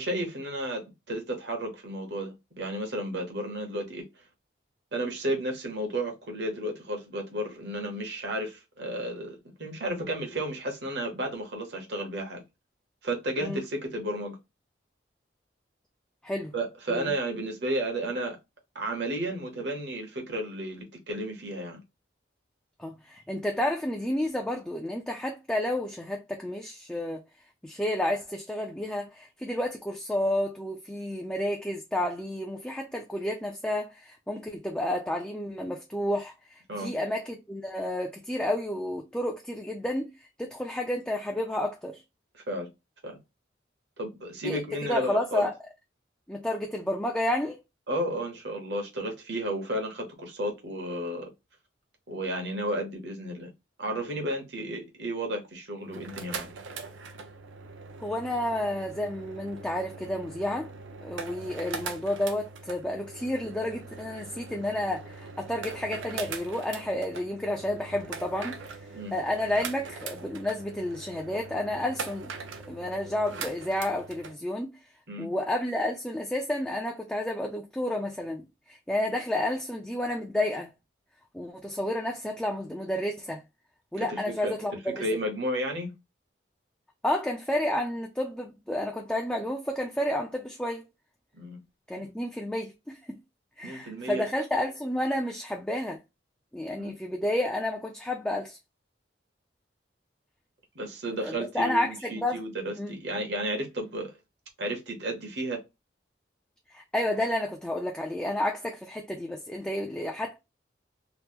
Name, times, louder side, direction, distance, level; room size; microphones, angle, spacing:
voice 1, 0.0-4.0 4.9-12.4 13.0-14.4 16.5-18.4 18.7-21.8 36.7-36.9 42.3-42.7 43.0-43.2 44.0-45.5 47.9-51.3 52.1-53.5 53.8-56.5 68.9-69.1 75.1-75.3 84.0-84.5 85.0-86.0 91.3-91.6 92.0-92.1 93.6-94.2 96.8-96.9 100.7-104.1 104.6-105.6, right 1 dB, 65° right, 0.9 m, -33 dB
voice 2, 22.8-27.2 27.6-40.1 40.4-42.0 44.4-45.5 46.3-47.6 58.0-60.7 61.0-68.6 69.1-72.3 72.7-74.8 75.2-80.7 81.3-83.4 83.9-85.1 87.0-90.9 91.9-93.2 93.6-96.0 96.5-98.6 101.2-102.4 102.8-103.0 106.7-110.4, left 1 dB, 5° left, 0.3 m, -31 dB
sound 1, 55.8-74.3, right 4 dB, 80° right, 0.6 m, -41 dB
2.9 x 2.0 x 3.5 m
head